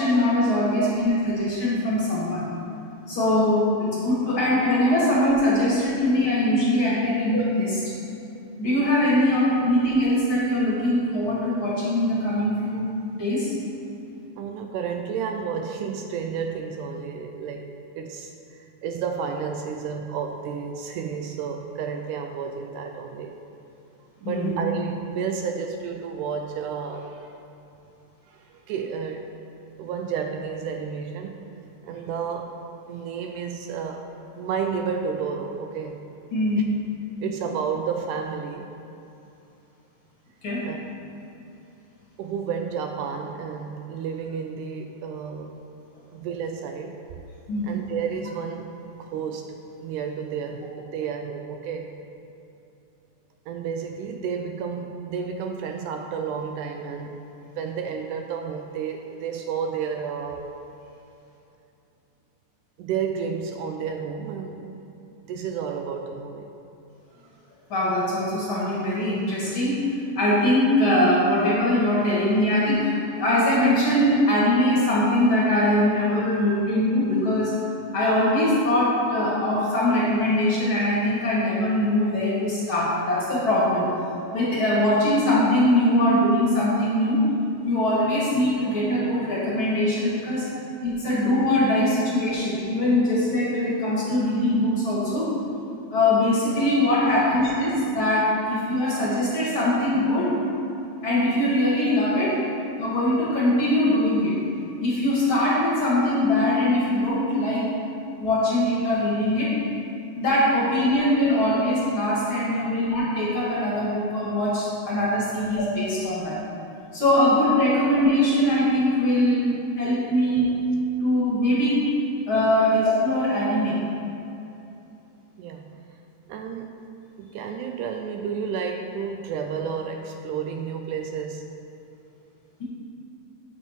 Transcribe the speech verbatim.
now has always been a suggestion from someone. So it's good to, and whenever someone suggested to me, I usually add it into a list. Do you have any or anything else that you're looking forward to watching in the coming few days? I don't know. Currently, I'm watching Stranger Things only. Like it's it's the final season of the series, so currently I'm watching that only. But I will suggest you to watch uh, K- uh, one Japanese animation, and the name is uh, My Neighbor Totoro. Okay, it's about the family Okay. uh, who went Japan and living in the uh, village side, and there is one ghost near to their home, their home. Okay, and basically they become they become friends after a long time, and when they enter the home, they they saw their uh, their glimpse on their home, and this is all about the movie. Wow, that's also sounding very interesting. I think uh, whatever you're telling me, I think, as I mentioned, anime is something that I have never looked into because I always thought uh, of some recommendation and I think I never knew where to start. That's the problem. With uh, watching something new or doing something new, you always need to get a good recommendation because it's a do or die situation. Even just like when it comes to reading books, also uh, basically what happens is that if you are suggested something good and if you really love it, you're going to continue doing it. If you start with something bad and if you don't like watching it or reading it, that opinion will always last and you will not take up another book or watch another series based on that. So a good recommendation I think will help me to maybe uh, explore anime. Yeah, and can you tell me, do you like to travel or exploring new places?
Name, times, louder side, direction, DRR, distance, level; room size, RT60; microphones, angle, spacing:
voice 1, 0.0-2.4 3.1-7.8 8.6-12.8 13.1-13.5 24.2-24.5 36.3-36.7 40.4-40.7 47.5-47.8 67.7-69.9 70.2-77.5 77.9-83.9 84.3-87.3 87.6-90.5 90.8-95.3 95.9-100.3 101.0-102.3 102.8-104.4 104.8-107.6 108.2-109.5 110.1-116.4 116.9-120.5 121.0-121.9 122.3-123.8, left 1 dB, 50° left, -7 dB, 1.8 m, -22 dB
voice 2, 14.4-17.6 18.0-23.3 24.2-27.3 28.3-29.3 29.8-31.5 31.8-32.6 32.9-34.1 34.3-36.0 37.2-38.7 40.6-40.8 42.2-45.5 46.1-47.0 47.6-49.5 49.8-51.9 53.5-57.2 57.6-60.5 62.8-64.7 65.2-66.5 97.1-97.2 98.3-98.4 102.3-102.4 125.4-125.7 126.3-126.7 127.2-131.5, right 6 dB, 80° right, 5 dB, 1.9 m, -31 dB
8.4 x 7.4 x 4.4 m, 2.8 s
omnidirectional pair, 3.8 m